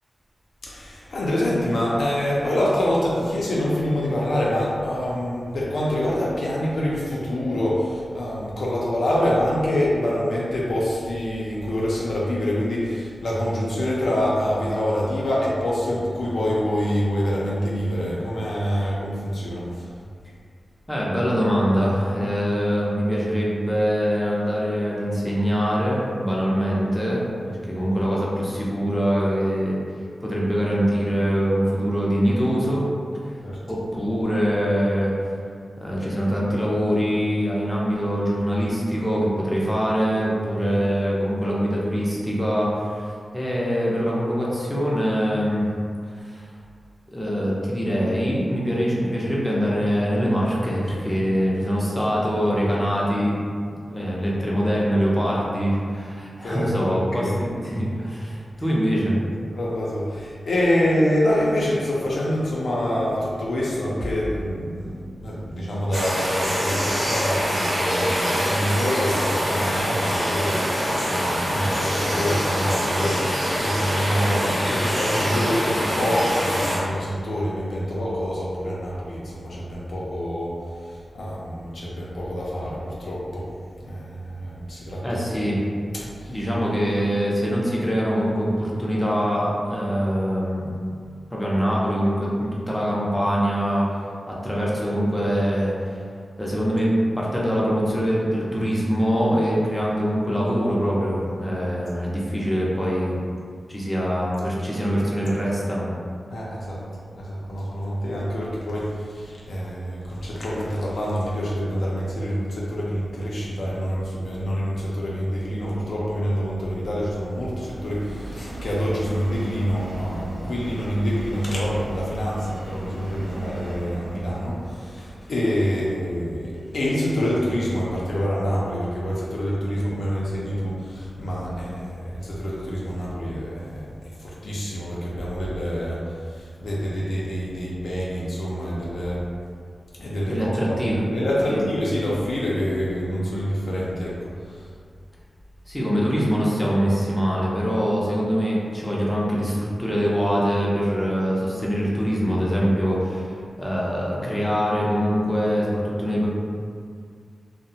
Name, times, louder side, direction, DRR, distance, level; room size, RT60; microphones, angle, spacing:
voice 1, 0.6-19.9 33.4-33.6 56.4-57.4 59.5-83.5 83.8-85.3 86.2-86.4 106.3-106.8 107.1-133.9 134.2-139.2 140.0-144.2 144.4-144.7, equal, 70° left, -6 dB, 0.4 m, -26 dB
voice 2, 20.9-29.8 30.2-32.8 33.7-35.1 35.8-45.7 46.1-46.5 47.1-53.4 53.9-59.2 85.0-85.6 86.3-90.7 91.3-96.0 96.4-103.2 103.7-105.9 140.2-141.0 141.5-141.6 145.7-153.3 153.6-156.3, equal, 10° left, -5 dB, 0.5 m, -23 dB
sound 1, 65.9-76.8, equal, 35° right, 0.9 m, -24 dB
Subway metro underground, 115.4-126.2, right 1 dB, 65° right, 0.5 m, -38 dB
2.6 x 2.0 x 2.7 m, 2.2 s
wide cardioid pair, 125°, 0 cm